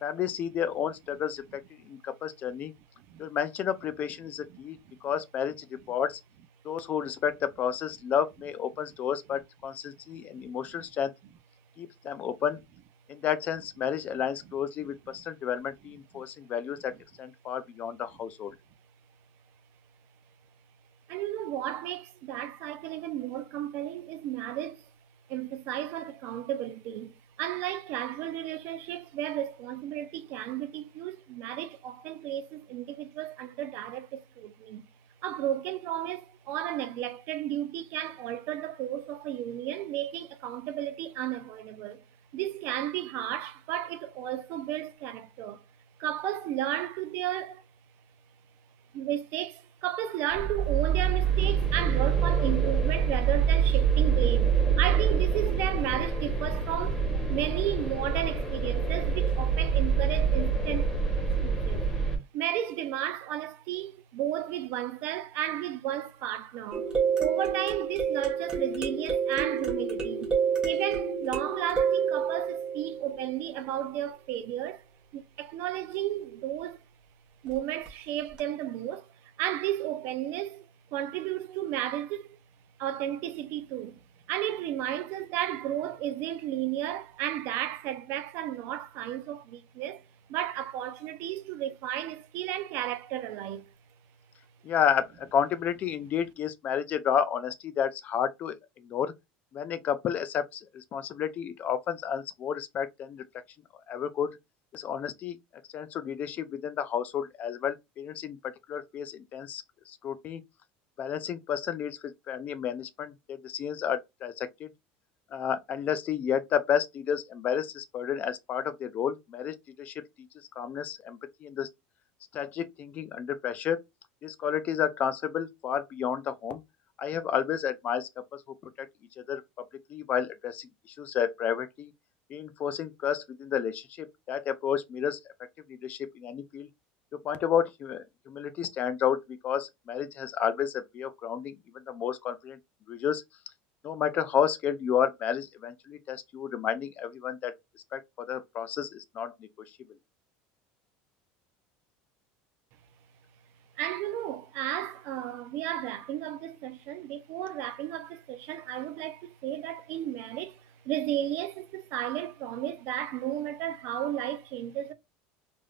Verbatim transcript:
Families see their own struggles reflected in couples' journey. Your mention of preparation is a key because marriage rewards those who respect the process. Love may open doors, but constancy and emotional strength keeps them open. In that sense, marriage aligns closely with personal development, reinforcing values that extend far beyond the household. And you know what makes that cycle even more compelling is marriage emphasize on accountability. Unlike casual relationships where responsibility can be diffused, marriage often places individuals under direct scrutiny. A broken promise or a neglected duty can alter the course of a union, making accountability unavoidable. This can be harsh, but it also builds character. Couples learn to their mistakes. Couples learn to own their mistakes and work on improvement rather than shifting blame. I think this is where marriage differs from many modern experiences which often encourage instant excuses. Marriage demands honesty both with oneself and with one's partner. Over time, this nurtures resilience and humility. Even long lasting couples speak openly about their failures, acknowledging those moments shape them the most, and this openness contributes to marriage's authenticity too. And it reminds us that growth isn't linear and that setbacks are not signs of weakness but opportunities to refine skill and character alike. Yeah, ac- accountability indeed gives marriage a raw honesty that's hard to ignore. When a couple accepts responsibility, it often earns more respect than reflection ever could. This honesty extends to leadership within the household as well. Parents, in particular, face intense scrutiny, balancing personal needs with family management. Their decisions are dissected uh, endlessly, yet the best leaders embrace this burden as part of their role. Marriage leadership teaches calmness, empathy, and the strategic thinking under pressure. These qualities are transferable far beyond the home. I have always admired couples who protect each other publicly while addressing issues that privately, reinforcing trust within the relationship. That approach mirrors effective leadership in any field. Your point about hu- humility stands out because marriage has always a way of grounding even the most confident individuals. No matter how skilled you are, marriage eventually tests you, reminding everyone that respect for the process is not negotiable. And you know, as uh, we are wrapping up this session, before wrapping up this session, I would like to say that in marriage, resilience is the silent promise that no matter how life changes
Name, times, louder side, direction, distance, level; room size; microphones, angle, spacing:
voice 1, 0.0-2.7 3.2-4.8 5.0-6.2 6.6-11.1 11.8-12.6 13.1-16.9 17.2-18.5 94.6-99.1 99.5-103.2 103.9-104.3 104.7-105.4 105.7-110.4 111.0-114.7 115.3-119.9 120.6-121.7 122.3-123.8 124.2-126.6 127.0-128.4 128.8-128.9 129.3-129.4 129.9-130.7 131.0-131.9 132.3-135.2 135.7-136.7 137.2-141.5 141.9-142.6 142.9-143.2 143.8-147.5 147.9-149.5, left 8 dB, 40° left, 0.4 m, -31 dB
voice 2, 21.1-24.9 25.3-34.9 35.2-42.0 42.3-45.6 46.0-47.6 48.9-61.9 62.3-66.9 67.2-70.4 70.6-74.8 75.1-76.8 77.4-79.1 79.4-82.3 82.8-84.0 84.3-90.0 90.3-93.7 153.8-164.9, right 12 dB, 60° right, 0.4 m, -33 dB
sound 1, 50.3-62.2, right 6 dB, 5° left, 1.3 m, -26 dB
sound 2, 66.7-73.6 77.9-78.0 78.4-78.5, right 6 dB, 20° right, 1.0 m, -29 dB
3.3 x 2.6 x 2.3 m
supercardioid pair, 135°, 4 cm